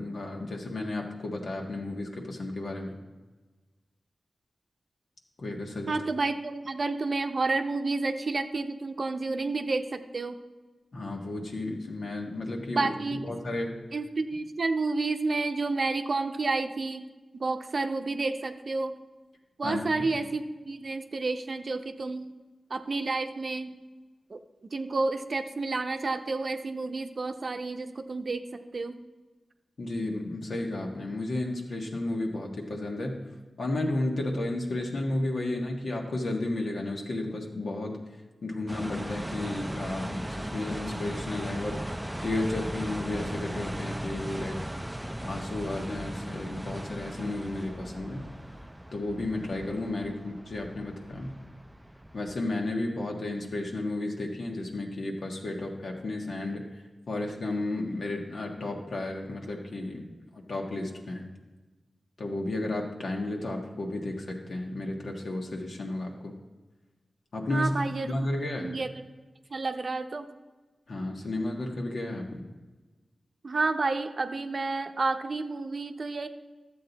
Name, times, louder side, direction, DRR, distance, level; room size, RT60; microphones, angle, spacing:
voice 1, 0.0-3.0 5.4-6.0 10.9-13.8 19.6-20.1 29.8-33.2 33.6-38.0 38.4-44.6 45.2-48.3 48.9-51.4 52.1-60.1 60.5-61.3 62.2-66.3 67.3-68.8 70.9-72.4, left 2 dB, 70° left, 0 dB, 1.6 m, -33 dB
voice 2, 5.9-10.4 12.7-13.3 13.9-19.0 19.6-22.3 22.7-23.8 24.3-29.0 67.5-68.3 68.6-68.9 69.5-70.3 73.4-76.3, right 3 dB, 55° right, 7 dB, 0.7 m, -30 dB
sound 1, 38.7-52.4, right 1 dB, 10° right, 0.5 m, -38 dB
12.5 x 7.8 x 4.0 m, 1.2 s
wide cardioid pair, 65°, 0 cm